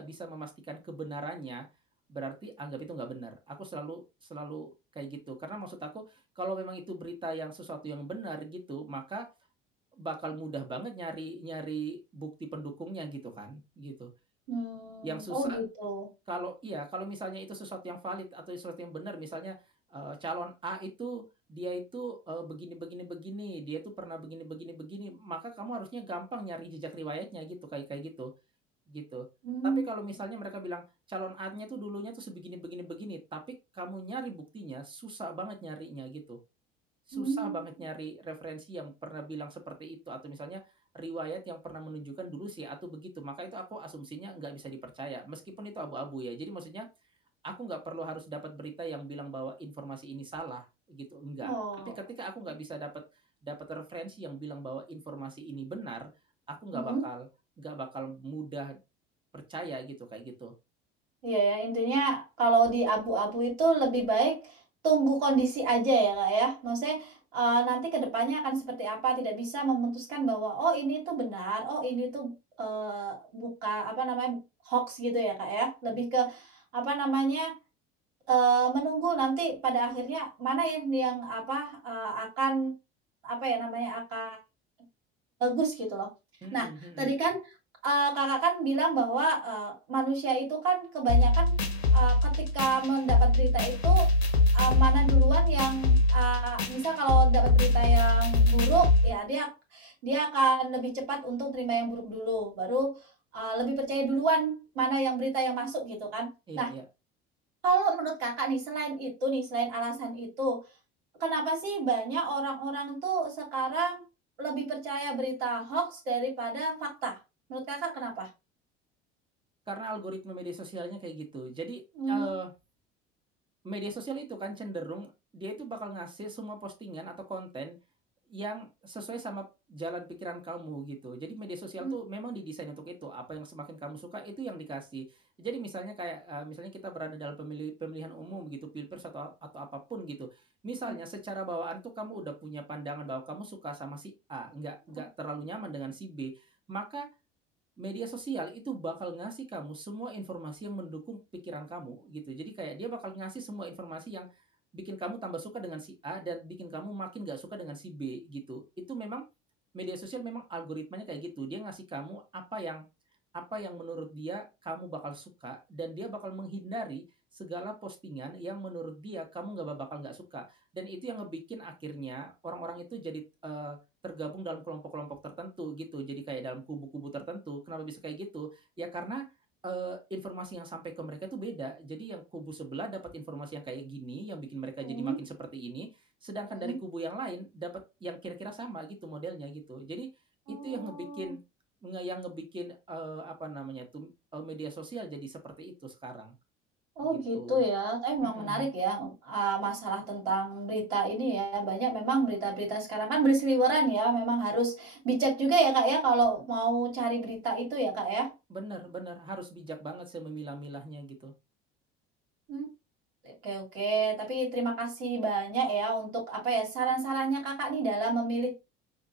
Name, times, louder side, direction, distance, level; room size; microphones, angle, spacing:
voice 1, 0.0-1.7 2.1-9.3 10.0-14.1 15.0-15.6 16.3-19.6 19.9-21.2 21.5-28.3 28.9-29.3 29.6-33.4 33.7-36.4 37.1-40.6 40.9-46.9 47.4-53.0 53.4-56.1 56.5-57.3 57.6-58.8 59.3-60.5 86.4-87.1 106.5-106.9 119.7-122.5 123.6-127.8 128.3-147.1 147.8-154.3 154.7-159.2 159.7-162.8 163.3-167.0 167.3-173.8 174.0-179.3 179.6-185.9 186.2-190.1 190.5-191.4 191.8-196.3 197.1-197.6 198.2-198.7 208.5-211.3, right 2 dB, 15° right, 1.2 m, -39 dB
voice 2, 14.5-16.1 29.4-29.8 37.1-37.6 51.4-51.9 56.7-57.0 61.2-64.6 64.8-74.4 74.6-76.5 76.7-77.5 78.3-82.7 83.2-84.4 85.4-86.1 86.5-86.7 87.0-87.5 87.8-91.6 91.9-94.1 94.5-103.0 103.3-106.3 106.5-106.7 107.6-110.6 111.2-114.0 114.4-117.2 117.5-118.3 122.0-122.3 131.8-131.9 145.0-145.1 184.8-185.2 186.5-186.7 190.5-191.3 197.0-208.3 212.5-212.7 213.2-218.5, right 3 dB, 70° right, 1.6 m, -29 dB
sound 1, 91.1-99.1, left 2 dB, 75° left, 0.9 m, -23 dB
5.7 x 2.6 x 2.7 m
figure-of-eight pair, 60°, 31 cm